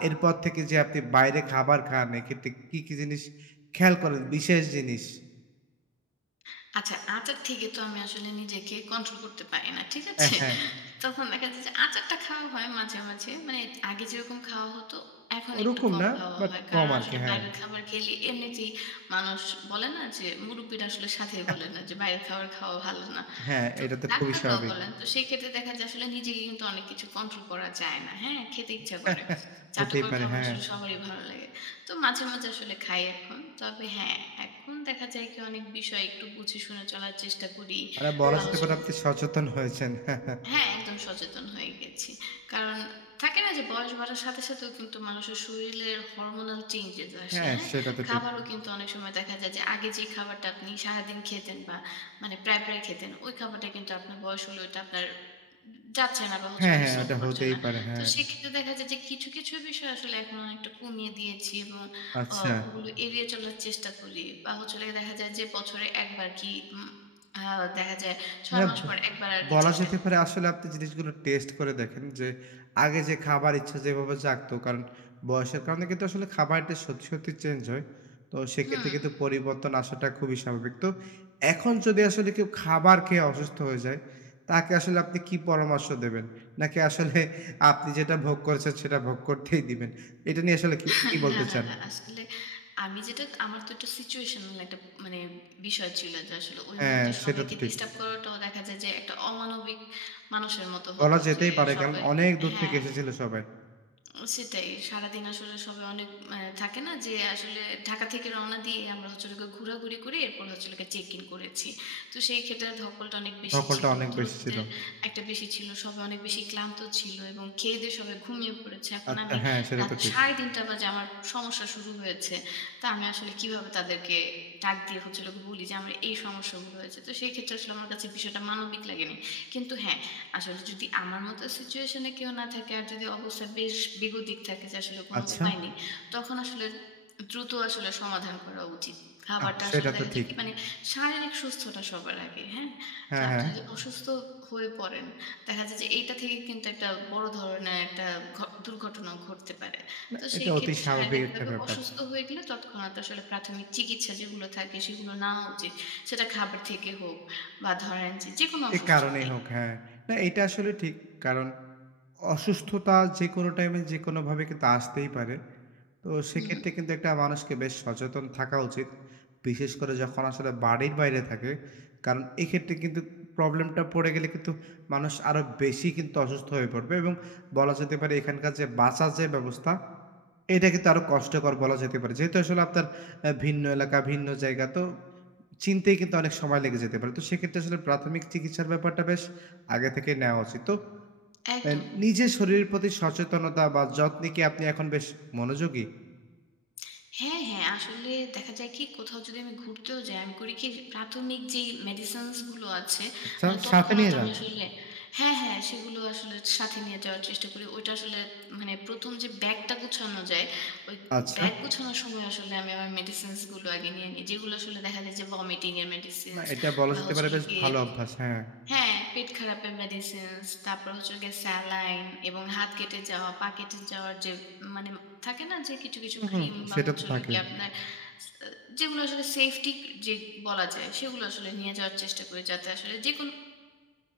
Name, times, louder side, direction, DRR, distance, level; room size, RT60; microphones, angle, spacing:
voice 1, 0.0-3.3 3.7-5.2 10.2-10.5 15.5-17.4 23.4-24.7 29.1-29.2 29.8-30.6 38.0-40.4 47.3-48.2 56.6-58.1 62.1-62.6 68.5-68.7 69.5-72.3 72.8-74.8 75.2-77.8 78.3-81.1 81.4-84.0 84.5-86.3 86.6-91.7 96.8-97.7 101.0-103.4 113.5-114.7 119.1-119.8 135.1-135.5 139.4-140.2 143.1-143.5 150.3-151.8 158.9-159.8 160.1-160.9 161.2-161.5 162.2-165.4 166.0-168.9 169.4-171.6 172.0-173.0 173.4-174.6 174.9-179.8 180.5-185.0 185.6-190.8 191.6-195.9 203.4-204.3 211.1-211.5 216.3-218.5 226.2-226.5 226.8-227.4, right 4 dB, 45° right, 11 dB, 0.9 m, -27 dB
voice 2, 6.4-10.7 11.0-15.0 15.3-29.4 29.7-38.7 40.4-42.9 43.2-55.1 55.6-66.9 67.3-69.8 78.6-79.0 90.9-94.7 95.0-102.1 102.4-102.8 104.1-124.3 124.6-136.8 137.2-138.9 139.2-159.3 166.3-166.6 191.4-191.9 196.8-217.7 218.7-233.3, left 5 dB, 75° left, 4 dB, 1.7 m, -34 dB
Piano, 38.2-42.0, right 1 dB, 70° right, 8.0 m, -38 dB
25.5 x 23.0 x 6.2 m, 1.4 s
head